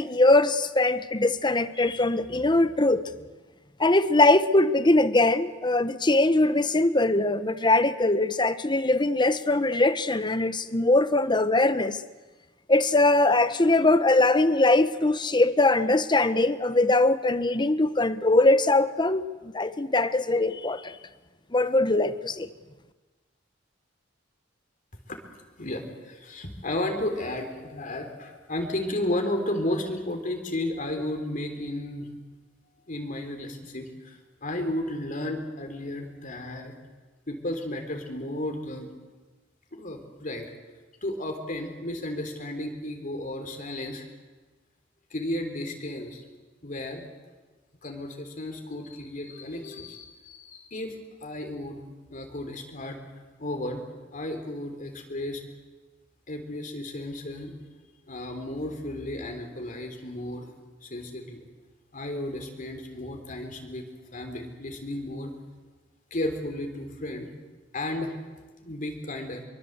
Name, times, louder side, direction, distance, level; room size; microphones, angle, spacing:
voice 1, 0.0-3.0 3.8-12.0 12.7-19.2 19.5-21.0 21.5-22.5, left 2 dB, 25° left, 1.0 m, -22 dB
voice 2, 25.6-32.1 32.9-36.7 37.3-38.9 39.7-40.5 41.0-44.1 45.1-46.2 46.6-47.0 47.8-51.8 52.1-53.0 53.4-53.8 54.1-55.4 56.3-57.5 58.1-60.5 60.8-61.4 61.9-65.3 66.1-67.3 67.7-68.1 68.6-69.4, left 1 dB, 45° left, 3.6 m, -33 dB
25.5 x 24.0 x 8.1 m
head